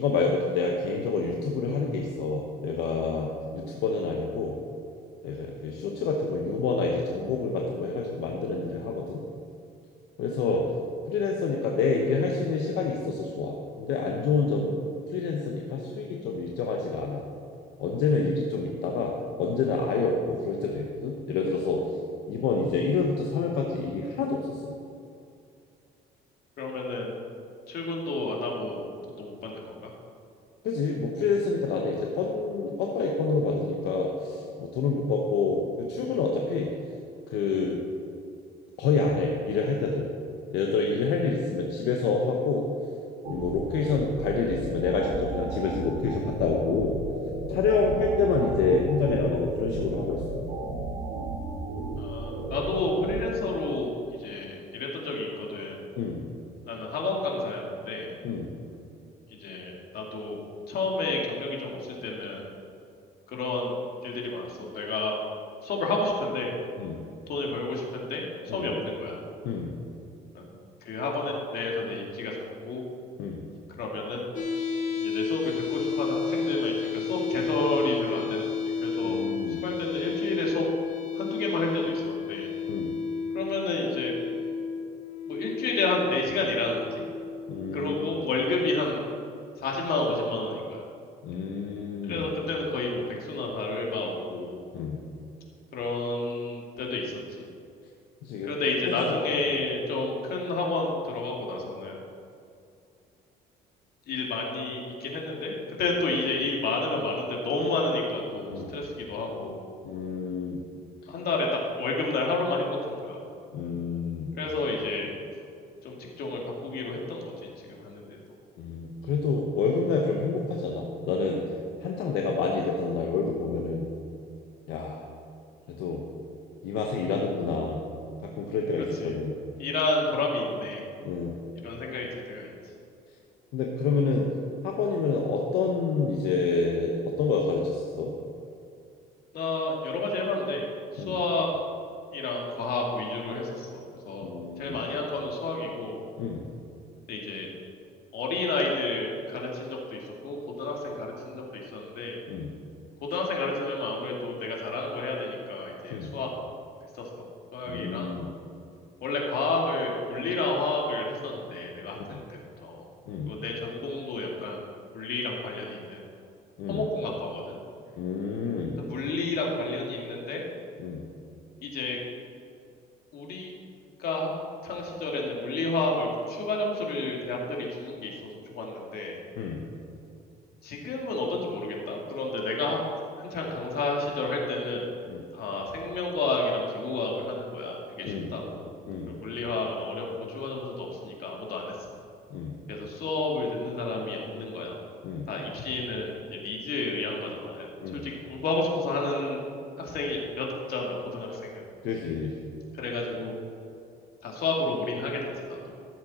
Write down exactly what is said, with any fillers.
그거 말고도 내가 개인적으로 유튜브를 하는 게 있어. 내가 유튜버는 아니고 내가 이제 쇼츠 같은 거 유머나 이제 정보글 같은 거 해가지고 만드는 일을 하거든. 그래서 프리랜서니까 내 일을 할 수 있는 시간이 있어서 좋아. 근데 안 좋은 점은 프리랜서니까 수익이 좀 일정하지가 않아. 언제는 일이 좀 있다가 언제는 아예 없고 그럴 때도 있거든. 예를 들어서 이번 이제 일월부터 삼월까지 일이 하나도 없었어. 그러면은 출근도 안 하고 돈도 못 받는 건가? 그치? 뭐 프리랜서니까 나는 이제 펀, 펀바이 펀으로 받으니까 뭐 돈을 못 받고 출근은 어차피 그 거의 안 해. 일을 할 때는. 예를 들어 일을 할 일 있으면 집에서 하고 뭐 로케이션 갈 일 있으면 내가 직접 그냥 집에서 로케이션 갔다 오고 촬영할 때만 이제 혼자 내가고 그런 식으로 하고 있어. 아, 나도 프리랜서로 이제 일했던 적이 있거든. 음, 나는 학원 강사였는데 음, 이제 나도 처음에 경력이 좀 없을 때는 그런 일들이 많았어. 내가 수업을 하고 싶은데 음, 돈을 벌고 싶은데 수업이 음, 없는 거야. 음, 그 학원에 대해서 내 입지가 좋고 음, 그러면은 이제 내 수업을 듣고 싶어하는 학생들만 있으니까 수업 개설이 별로 안 되는 거지. 그래서 수강 때는 일주일에 수업 한두 개만 할 때도 있었는데 음, 그러면은 이제 뭐 일주일에 한 네 시간 일하는 거지. 음, 그러고 월급이 한 사십만 원, 오십만 원인 거야. 그래서 음, 그때는 거의 뭐 백수나 다름아니고 음. 그런 때도 있었지. 그치, 이게 그런데 이제 프리랜서. 나중에 좀 큰 학원 들어가고 나서는 일 많이 있긴 했는데 그때는 또 이제 일 많으면 많은데 너무 많으니까 또 음, 스트레스기도 하고 음, 한 달에 딱 월급날 하루만 행복한 거야. 음, 그래서 이제 좀 직종을 바꾸기로 했던 거지 지금 하는데도. 음. 그래도 월급날 그럼 행복하잖아. 나는 한창 내가 많이 일했던 날 월급 보면은 야 그래도 이 맛에 일하는구나. 가끔 그럴 때가 있거든. 그렇지. 일한 보람이 있네. 음. 이런 생각이 들 때가 있지. 근데 그러면은 학원이면 어떤 이제 어떤 걸 가르쳤어? 나 여러 가지 해봤는데 음, 수학이랑 과학 위주로 했었어. 그래서 제일 많이 한 거는 수학이고, 음, 근데 이제 어린아이들 가르친 적도 있었고 고등학생 가르친 적도 있었는데 음, 고등학생 가르치려면 아무래도 내가 잘하는 걸 해야 되니까 이제 음, 수학 했었어. 수학이랑 음, 원래 과학을 물리랑 화학을 했었는데 내가 학생 때부터 그리고 음, 내 전공도 약간 물리랑 관련이 있는 음, 토목공학과거든. 그래서 음, 물리랑 관련이 있는데 음, 이제 우리가 학창 시절에는 물리화학을 추가 점수를 대학들이 주는 게 있어서 좋았는데 음, 지금은 어떤지 모르겠다. 그런데 내가 한창 강사 시절 할 때는 다 생명과학이랑 기구과학을 하는 거야. 되게 쉽다. 음, 그리고 음, 물리화학은 어렵고 추가 점수도 없으니까 아무도 안 했어. 음, 그래서 수업을 듣는 사람이 없는 거야. 다 음, 입시는 이제 니즈에 의한 거잖아. 음, 솔직히 공부하고 싶어서 하는 학생이 몇 없잖아, 고등학생은. 그지. 그래가지고 다 수학으로 올인하게 됐어. 나도.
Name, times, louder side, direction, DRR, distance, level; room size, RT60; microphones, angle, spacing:
voice 1, 0.0-4.5 5.2-9.2 10.2-10.6 11.1-14.7 15.1-17.2 17.8-19.1 19.4-21.8 22.3-24.7 30.6-36.7 37.3-37.8 38.8-40.1 40.5-42.7 43.3-47.0 47.5-50.4 56.0-56.3 58.2-58.5 66.8-67.0 68.5-68.7 69.4-69.7 73.2-73.4 79.0-79.6 82.7-82.9 87.5-88.1 91.2-92.3 94.7-95.0 98.2-98.5 98.9-99.3 108.5-108.7 109.8-110.6 113.5-114.3 118.6-121.4 121.8-123.8 124.7-125.0 125.7-126.0 126.6-127.8 128.2-129.3 131.0-131.4 133.5-134.3 134.6-138.1 141.0-141.2 144.2-144.8 146.2-146.4 152.3-152.5 155.9-156.1 157.7-158.3 162.1-162.2 163.1-163.3 166.6-166.8 168.0-168.8 170.8-171.0 179.4-179.6 185.1-185.2 188.0-188.3 188.9-189.1 192.3-192.5 195.0-195.3 197.8-198.1 201.8-202.3, left 4 dB, 85° left, 1 dB, 1.1 m, -28 dB
voice 2, 26.6-27.1 27.7-28.9 29.2-29.9 52.0-55.8 56.7-58.1 59.3-62.5 63.3-63.8 64.0-65.2 65.6-66.5 67.3-69.2 70.3-70.5 70.8-72.8 73.8-74.2 75.0-78.5 78.8-79.2 79.6-80.7 81.1-82.5 83.3-84.1 85.3-86.9 87.7-89.0 89.6-90.8 92.0-94.6 95.7-97.4 98.4-102.0 104.1-109.6 111.1-113.2 114.4-115.1 115.8-117.3 117.6-118.2 129.0-129.1 129.6-130.8 131.6-132.5 139.3-141.5 142.1-144.3 144.6-146.0 147.1-147.5 148.1-152.2 153.0-156.3 156.9-157.1 157.5-158.1 159.0-162.8 163.3-164.6 164.9-166.0 166.7-167.6 168.8-170.4 171.6-172.0 173.1-173.5 174.0-174.3 174.6-178.1 178.5-179.2 180.6-182.8 183.2-184.8 185.3-188.6 189.1-191.8 192.7-194.8 195.3-199.4 199.8-201.6 202.7-203.3 204.2-205.6, left 3 dB, 65° left, -1 dB, 2.5 m, -30 dB
sound 1, 43.2-53.2, right 2 dB, 80° right, 2.2 m, -34 dB
sound 2, 74.3-88.3, left 5 dB, 50° left, 2.0 m, -32 dB
15.0 x 7.6 x 4.3 m, 2.4 s
cardioid pair, 110°, 17 cm